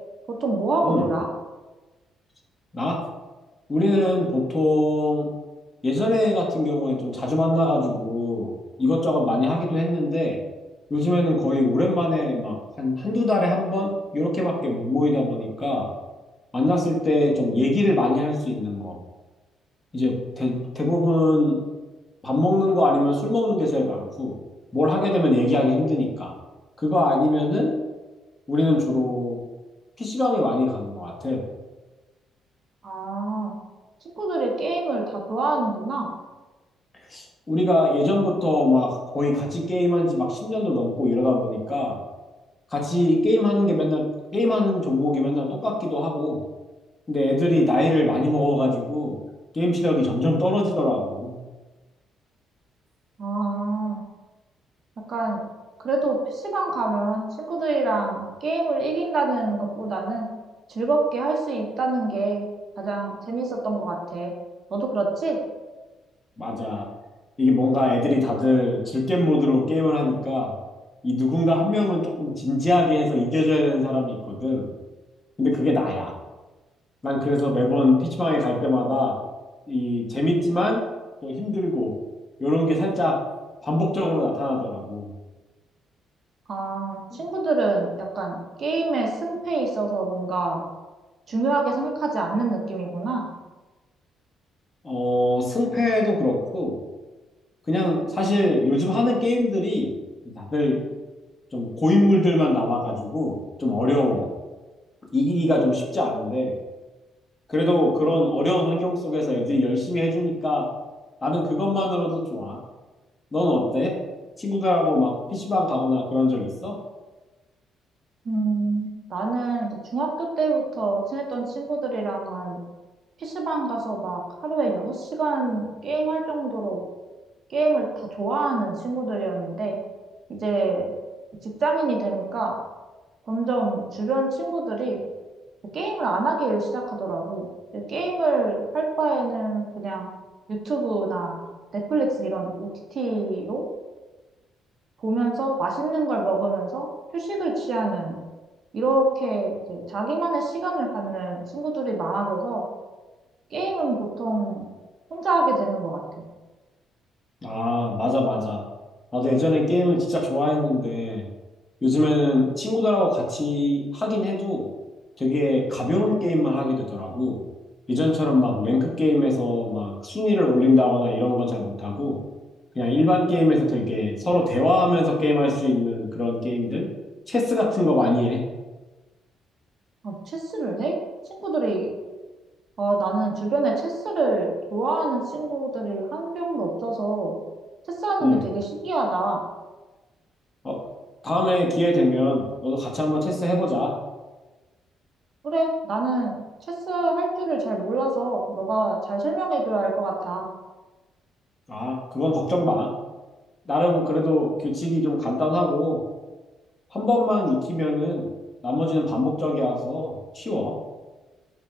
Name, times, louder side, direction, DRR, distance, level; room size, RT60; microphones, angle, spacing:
voice 1, 0.3-1.3 32.8-33.5 34.2-36.1 53.2-54.0 55.1-55.4 55.8-60.3 60.7-62.4 62.8-64.3 64.7-65.4 86.5-90.6 91.3-93.3 118.3-122.6 123.2-126.8 127.5-129.8 130.4-130.9 131.4-132.5 133.3-135.0 135.7-137.5 137.7-140.1 140.5-141.4 141.7-142.7 142.9-143.6 145.0-146.9 147.1-148.2 148.7-152.6 153.5-154.7 155.1-156.3 180.0-181.0 181.4-181.9 182.8-187.3 188.0-189.4 195.4-196.4 196.9-200.5, right 3 dB, 50° right, 1 dB, 0.6 m, -26 dB
voice 2, 3.7-5.3 5.8-8.5 8.8-10.4 10.9-15.9 16.5-19.0 19.9-21.6 22.2-24.4 24.7-26.3 26.8-27.7 28.5-29.4 30.0-31.4 37.1-42.0 42.7-44.1 44.3-46.4 47.1-49.2 49.5-51.3 66.4-66.9 67.4-70.5 71.0-74.7 75.4-76.1 77.0-79.1 79.7-80.8 81.2-81.9 82.4-83.2 83.6-85.1 87.1-87.2 94.8-96.7 97.7-99.9 100.4-100.8 101.5-104.3 105.1-106.5 107.5-110.7 111.2-112.6 113.3-113.9 114.4-116.8 157.4-158.6 159.1-161.3 161.8-164.7 165.2-167.4 167.9-172.2 172.7-176.9 177.3-178.4 188.2-188.4 190.6-190.8 191.2-194.0 201.7-202.9 203.7-206.0 206.9-208.3 208.6-210.7, left 1 dB, 25° left, -1 dB, 0.7 m, -22 dB
3.3 x 2.0 x 4.2 m, 1.2 s
cardioid pair, 100°, 0 cm